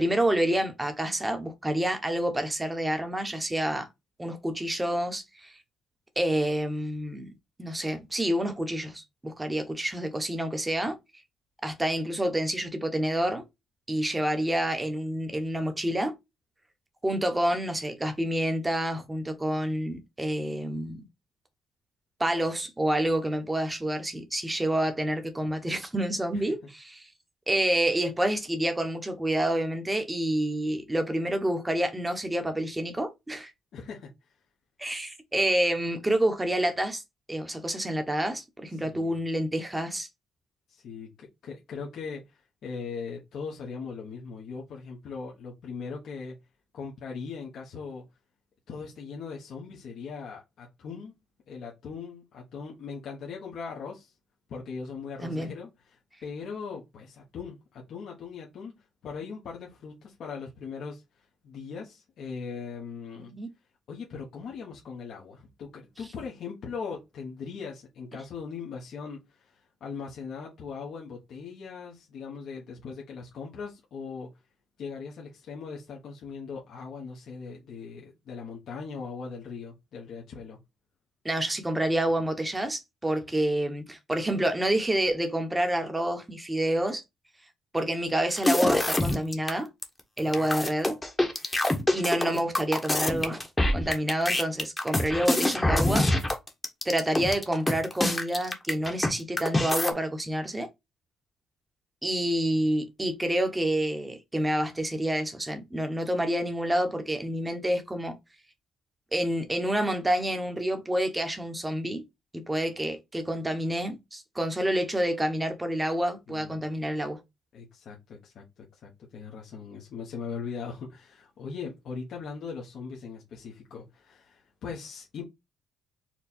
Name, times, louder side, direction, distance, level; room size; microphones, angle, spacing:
voice 1, 0.0-3.9 4.2-5.6 6.2-7.3 7.6-11.0 11.6-13.4 13.9-16.1 17.0-21.0 22.2-27.0 27.5-33.5 34.8-37.0 37.3-40.1 55.2-55.5 63.3-63.5 81.2-87.0 87.7-89.7 90.2-91.0 91.9-93.5 93.7-96.1 96.8-100.7 102.0-108.2 109.1-112.0 112.3-117.2, right 1 dB, 15° right, 1.1 m, -28 dB
voice 2, 33.7-34.1 38.8-39.2 40.7-46.4 46.7-48.1 48.7-51.2 51.5-54.1 54.5-58.7 59.0-61.0 61.4-63.3 63.9-74.3 74.8-80.6 90.2-90.5 116.3-116.6 117.5-125.2, left 5 dB, 70° left, 1.2 m, -40 dB
sound 1, 88.3-89.5 89.8-89.9 90.2-99.1 99.4-99.9, left 1 dB, 15° left, 1.1 m, -25 dB
4.5 x 2.2 x 4.3 m
cardioid pair, 90°, 0 cm